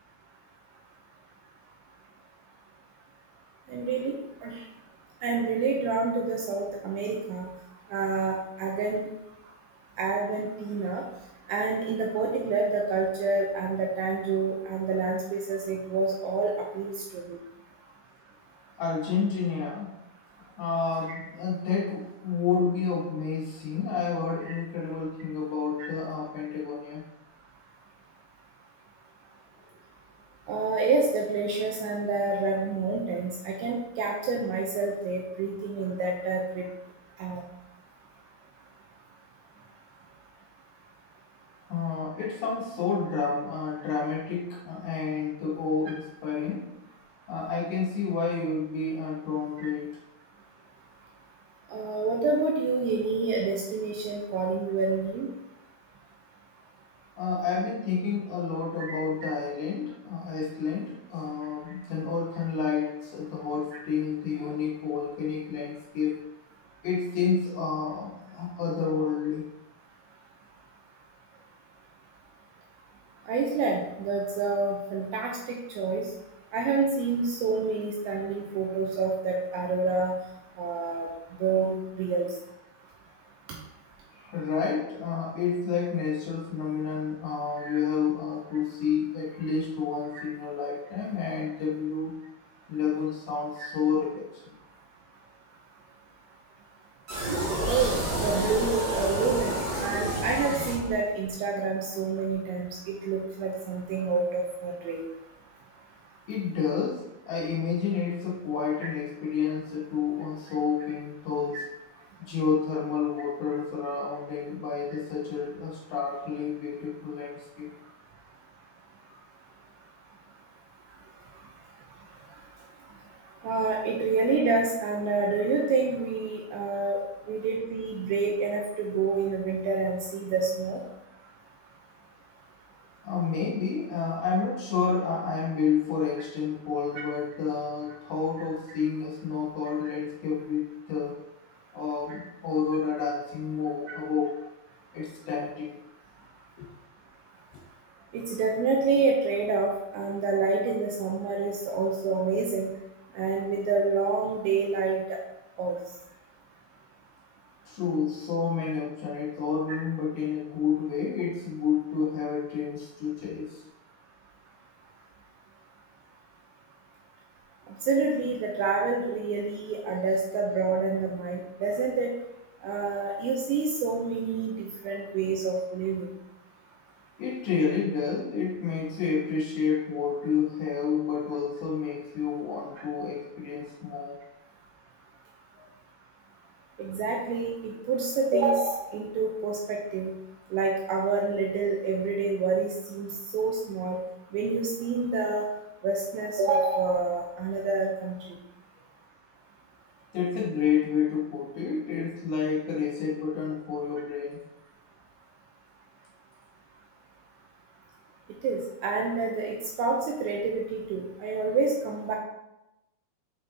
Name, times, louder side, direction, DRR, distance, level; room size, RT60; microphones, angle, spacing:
voice 1, 3.7-4.1 4.4-4.6 5.2-7.5 7.9-9.1 10.0-11.0 11.5-17.4 24.5-24.6 25.8-25.9 30.5-36.7 37.2-37.4 51.7-55.3 58.9-59.3 73.3-76.1 76.5-80.1 80.6-81.1 81.4-82.3 87.6-87.8 90.1-90.2 93.6-93.7 97.7-99.5 99.8-105.1 111.5-111.6 123.4-127.0 127.3-130.8 142.2-142.3 148.1-152.7 153.2-155.0 155.6-155.8 159.7-159.8 167.9-172.1 172.6-176.1 186.8-190.1 190.5-194.0 194.3-195.4 195.8-198.2 208.4-212.2, right 4 dB, 80° right, 0 dB, 2.7 m, -28 dB
voice 2, 18.8-20.0 20.6-27.0 41.7-46.7 47.3-49.9 57.2-66.2 66.8-69.5 84.1-92.1 92.7-94.5 106.3-111.7 112.2-117.7 133.0-141.2 141.7-144.5 144.9-145.8 146.6-146.7 147.5-147.6 157.7-163.6 177.2-184.2 185.6-185.7 200.1-204.4, left 6 dB, 75° left, -3 dB, 2.8 m, -30 dB
Spinning tires, 97.1-101.3, right 1 dB, 65° right, 1.0 m, -30 dB
7.9 x 5.2 x 2.7 m, 0.89 s
omnidirectional pair, 5.8 m